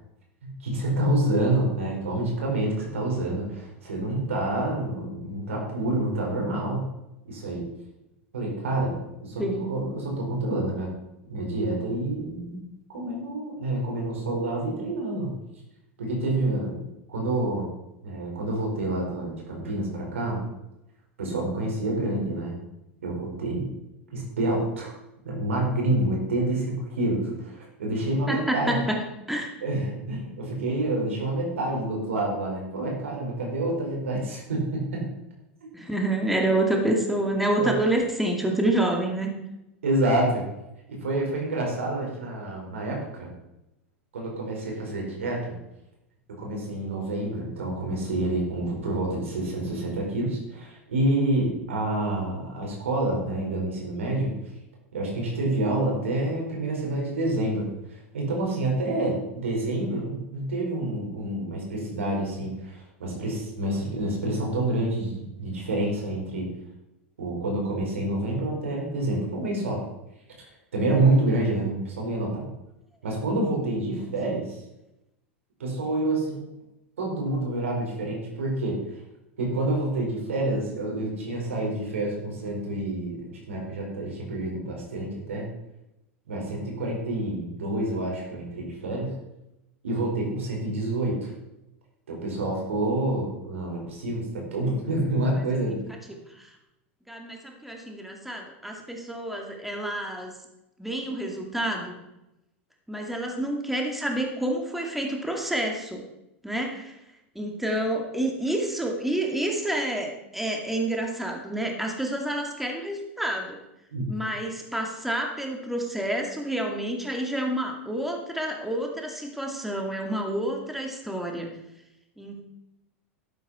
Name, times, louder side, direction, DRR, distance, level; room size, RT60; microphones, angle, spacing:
voice 1, 0.4-6.9 7.3-7.6 8.3-9.4 9.7-10.9 11.3-12.6 12.9-15.3 16.0-17.6 18.0-20.4 21.2-22.5 23.0-23.7 24.1-24.9 25.2-28.8 29.6-35.1 35.6-35.7 37.6-37.7 39.8-40.4 41.0-43.3 44.1-45.5 46.4-54.3 54.9-66.5 67.2-69.8 70.7-72.5 73.0-74.6 75.6-76.5 77.0-78.8 79.4-85.5 86.3-89.1 89.8-91.3 92.1-95.8 113.9-114.1, right 1 dB, 85° right, -1 dB, 4.9 m, -28 dB
voice 2, 28.3-29.5 35.7-39.3 95.5-95.8 96.1-96.5 97.1-100.4 100.8-102.0 102.9-106.0 106.4-107.0 107.3-113.6 114.1-121.6 122.2-122.4, right 1 dB, ahead, 1 dB, 2.3 m, -28 dB
12.0 x 10.0 x 4.3 m, 0.89 s
hypercardioid pair, 100°, 7 cm